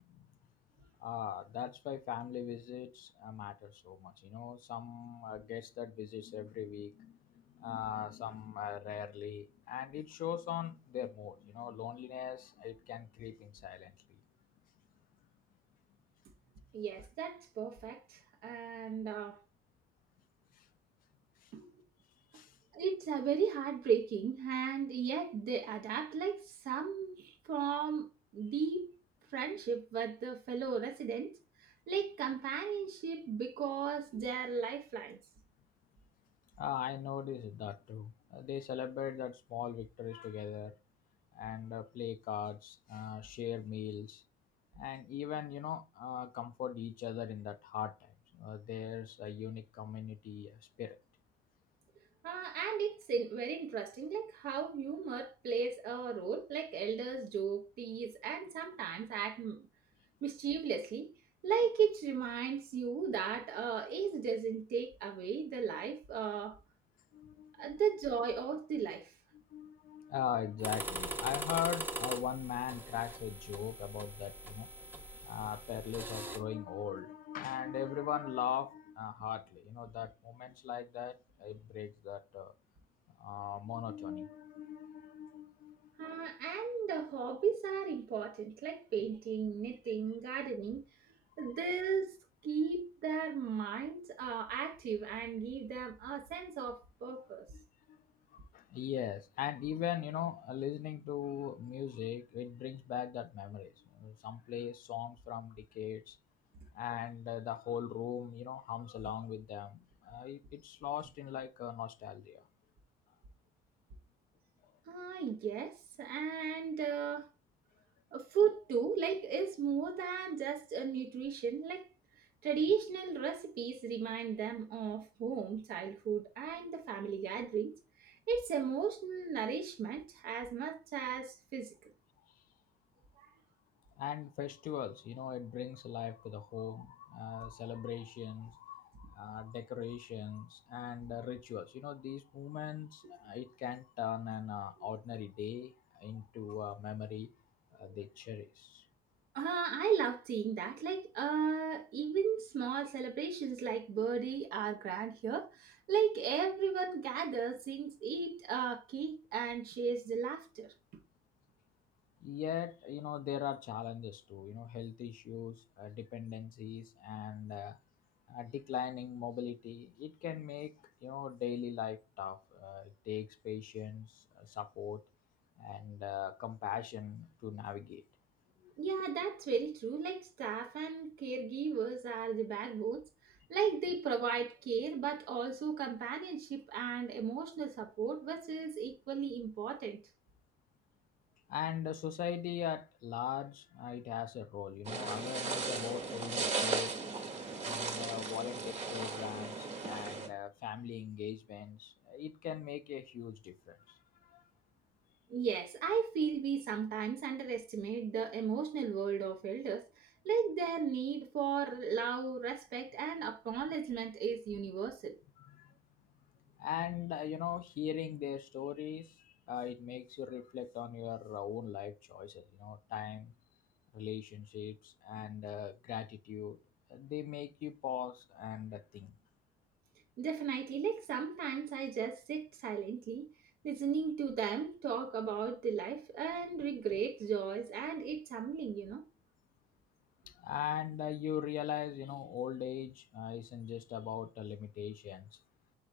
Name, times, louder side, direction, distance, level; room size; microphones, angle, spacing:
voice 1, 1.0-14.2 20.5-20.6 21.4-21.5 22.3-22.6 36.6-40.7 41.3-44.2 44.8-51.0 67.1-67.8 69.5-74.7 75.2-82.5 83.2-85.9 91.4-91.6 97.1-97.2 97.5-98.0 98.3-106.2 106.7-112.5 134.0-147.3 147.7-148.9 162.2-167.8 168.3-175.0 175.6-178.0 178.6-178.7 191.5-196.9 197.5-204.4 215.4-215.7 216.6-223.3 223.9-226.6 226.9-229.1 240.3-245.4, left 10 dB, 55° left, 0.4 m, -41 dB
voice 2, 16.7-19.4 21.5-21.7 22.7-28.1 28.3-28.9 29.3-31.3 31.6-35.2 52.2-59.7 60.2-61.1 61.4-66.6 67.6-69.1 86.0-90.8 91.4-92.2 92.4-97.4 114.9-117.3 118.1-121.9 122.2-127.7 128.0-131.9 133.2-133.3 149.3-160.7 178.8-190.0 205.3-215.1 230.2-233.3 233.6-239.0, right 7 dB, 65° right, 0.7 m, -36 dB
sound 1, 70.6-76.4, right 1 dB, 10° right, 0.7 m, -42 dB
sound 2, 194.8-200.3, right 4 dB, 40° right, 1.3 m, -37 dB
4.8 x 4.1 x 2.5 m
cardioid pair, 110°, 17 cm